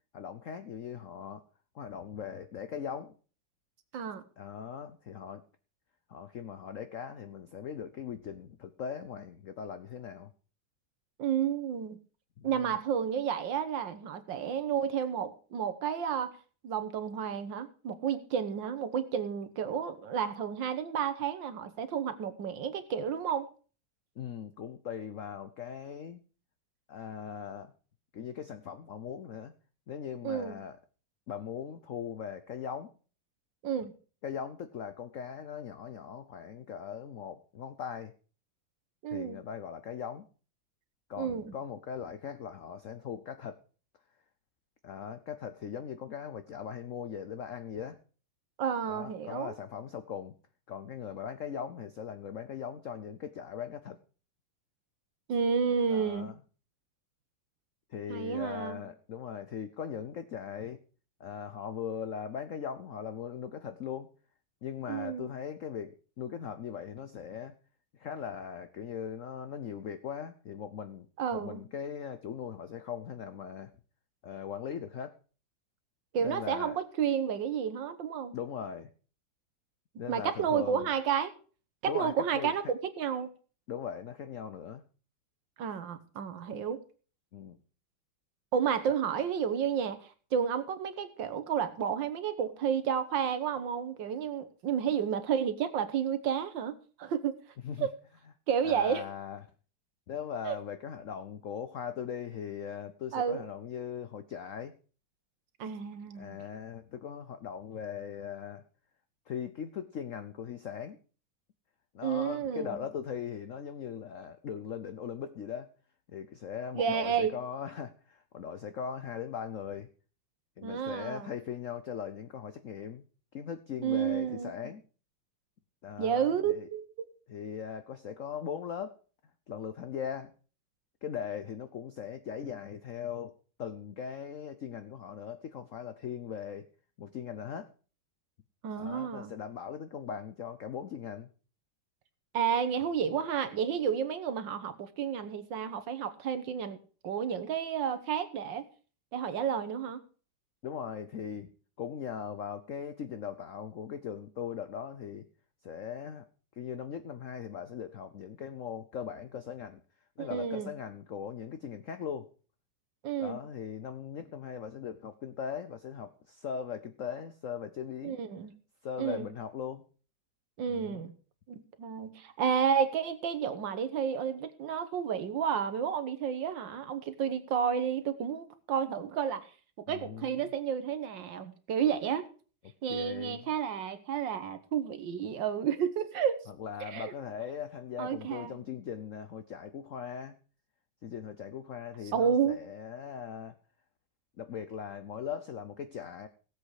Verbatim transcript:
hoạt động khác, ví dụ như họ có hoạt động về để cá giống. À. Đó, thì họ họ khi mà họ để cá thì mình sẽ biết được cái quy trình thực tế ngoài người ta làm như thế nào. Ừ. Là mà thường như vậy á là họ sẽ nuôi theo một một cái uh, vòng tuần hoàn hả? Một quy trình hả? Một quy trình kiểu là thường hai đến ba tháng là họ sẽ thu hoạch một mẻ cái kiểu đúng không? Ừ, cũng tùy vào cái à, kiểu như cái sản phẩm họ muốn nữa. Nếu như mà ừ. bà muốn thu về cá giống, ừ. cá giống tức là con cá nó nhỏ nhỏ khoảng cỡ một ngón tay thì ừ. người ta gọi là cá giống. Còn ừ. có một cái loại khác là họ sẽ thu cá thịt. À, cá thịt thì giống như con cá ngoài chợ bà hay mua về để bà ăn vậy đó. Ờ, đó, hiểu. Đó là sản phẩm sau cùng. Còn cái người bán cá giống thì sẽ là người bán cá giống cho những cái chợ bán cá thịt. Ừ. Đó. Thì à, đúng rồi, thì có những cái trại à, họ vừa là bán cá giống, họ là vừa nuôi cá thịt luôn. Nhưng mà ừ. tôi thấy cái việc nuôi kết hợp như vậy thì nó sẽ khá là kiểu như nó nó nhiều việc quá, thì một mình ừ. một mình cái chủ nuôi họ sẽ không thể nào mà uh, quản lý được hết. Kiểu nên nó là... sẽ không có chuyên về cái gì hết đúng không? Đúng rồi. Nên mà cách nuôi thường... của hai cái cách nuôi rồi, của cách hai nuôi cái nó khác... cũng khác nhau. Đúng vậy, nó khác nhau nữa. À, à hiểu. Ừ. Ủa mà tôi hỏi, ví dụ như nhà trường ông có mấy cái kiểu câu lạc bộ hay mấy cái cuộc thi cho khoa của ông không? Kiểu như nhưng mà ví dụ mà thi thì chắc là thi nuôi cá hả? Kiểu vậy. À, nếu mà về các hoạt động của khoa tôi đi thì tôi sẽ ừ. có hoạt động như hội trại. À. À, tôi có hoạt động về uh, thi kiến thức chuyên ngành của thủy sản. Nó ừ. cái đợt đó tôi thi thì nó giống như là đường lên đỉnh Olympic gì đó. Thì sẽ một yeah. đội sẽ có một đội sẽ có hai đến ba người. Thì mình à. sẽ thay phiên nhau trả lời những câu hỏi trắc nghiệm kiến thức chuyên ừ. về thủy sản. Đó, dữ. Thì, thì uh, có sẽ có bốn lớp lần lượt tham gia. Cái đề thì nó cũng sẽ trải dài theo từng cái chuyên ngành của họ nữa, chứ không phải là thiên về một chuyên ngành nào hết. À. Đó, nó sẽ đảm bảo cái tính công bằng cho cả bốn chuyên ngành. À, nghe thú vị quá ha. Vậy ví dụ như mấy người mà họ học một chuyên ngành thì sao? Họ phải học thêm chuyên ngành của những cái khác để để họ trả lời nữa hả? Đúng rồi, thì cũng nhờ vào cái chương trình đào tạo của cái trường tôi đợt đó thì sẽ kiểu như năm nhất năm hai thì bạn sẽ được học những cái môn cơ bản cơ sở ngành, tức là, ừ. là cơ sở ngành của những cái chuyên ngành khác luôn. Ừ. Đó thì năm nhất năm hai bạn sẽ được học kinh tế, bạn sẽ học sơ về kinh tế, sơ về chế biến, ừ. sơ về ừ. bệnh học luôn. Ừ. Ừ. Okay. À, cái cái vụ mà đi thi Olympic nó thú vị quá à. Mai mốt ông đi thi á hả? Ông kêu tôi đi coi đi, tôi cũng coi thử coi là một cái cuộc thi nó sẽ như thế nào, kiểu vậy á. Nghe okay. nghe khá là khá là thú vị. Ừ. Hoặc là bà có thể tham gia okay. cùng tôi trong chương trình hội trại của khoa. Chương trình hội trại của khoa thì oh. nó sẽ đặc biệt là mỗi lớp sẽ là một cái trại.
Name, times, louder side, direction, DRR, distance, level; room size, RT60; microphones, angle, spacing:
voice 1, 0.1-1.4 1.7-3.1 4.4-5.4 6.1-10.3 12.4-12.7 24.2-26.2 26.9-27.7 28.1-29.5 29.9-30.8 31.3-32.9 34.2-38.1 39.1-40.3 41.1-43.6 44.8-48.0 48.9-50.4 50.7-54.0 55.9-56.3 57.9-60.8 61.2-64.1 64.6-67.6 67.9-71.1 71.3-73.7 74.2-75.1 76.2-76.8 78.3-78.9 80.0-80.9 81.9-82.5 83.7-84.8 87.3-87.6 97.6-97.9 98.6-99.5 100.1-104.8 106.1-108.6 109.3-111.0 111.9-115.7 116.1-119.9 120.6-123.1 123.3-124.8 125.8-126.7 127.3-129.0 129.5-130.3 131.0-133.3 133.6-136.7 137.0-137.7 138.8-141.3 150.6-151.5 151.8-155.3 155.6-156.3 156.6-159.8 160.2-162.3 163.2-168.2 168.8-169.8 170.7-171.1 179.9-180.4 182.9-183.4 186.5-190.4 191.0-193.6 194.4-196.3, left 8 dB, 60° left, 10 dB, 0.9 m, -39 dB
voice 2, 11.2-12.0 12.4-16.4 16.6-23.5 30.2-30.6 33.6-33.9 39.0-39.4 41.2-41.5 48.6-49.5 55.3-56.3 58.1-58.8 64.9-65.3 71.2-71.6 76.1-78.4 80.1-81.3 81.8-83.3 85.6-86.8 88.5-97.4 97.8-97.9 98.5-99.0 100.5-100.6 103.1-103.4 105.6-106.4 112.0-112.9 116.7-117.3 120.6-121.4 123.8-124.7 126.0-127.1 138.6-139.3 142.3-146.8 147.0-148.6 149.1-150.0 160.2-160.7 163.0-163.4 168.0-168.5 169.0-169.3 170.6-171.1 171.5-179.5 179.8-182.3 182.8-186.5 186.8-187.1 188.0-188.6 192.1-192.6, right 7 dB, 70° right, 11 dB, 1.8 m, -31 dB
17.0 x 7.8 x 4.9 m, 0.38 s
omnidirectional pair, 2.2 m